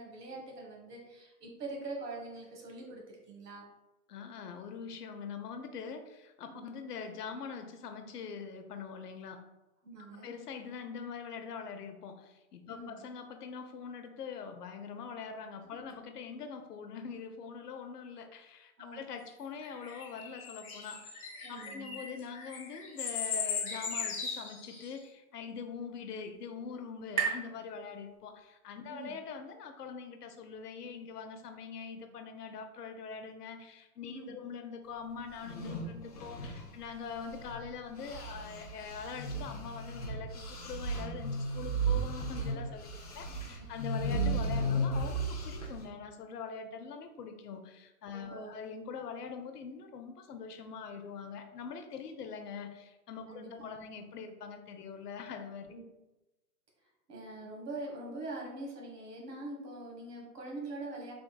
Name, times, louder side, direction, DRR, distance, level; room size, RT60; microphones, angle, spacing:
voice 1, 0.0-3.6 6.5-6.7 9.8-10.3 12.7-13.0 18.8-19.1 21.4-22.0 28.9-29.2 34.1-34.4 48.1-48.5 53.3-53.7 55.7-55.8 57.1-61.1, right 2 dB, 85° right, -1 dB, 1.5 m, -43 dB
voice 2, 4.1-9.4 10.2-55.7, left 6 dB, 85° left, 7 dB, 0.7 m, -43 dB
sound 1, 19.6-24.9, left 6 dB, 70° left, 1.4 m, -38 dB
sound 2, 24.8-28.6, right 7 dB, 65° right, 0.9 m, -40 dB
sound 3, 35.3-37.6 38.0-45.8, right 2 dB, 25° left, 0.5 m, -35 dB
3.7 x 3.5 x 2.3 m, 1.0 s
hypercardioid pair, 150°, 46 cm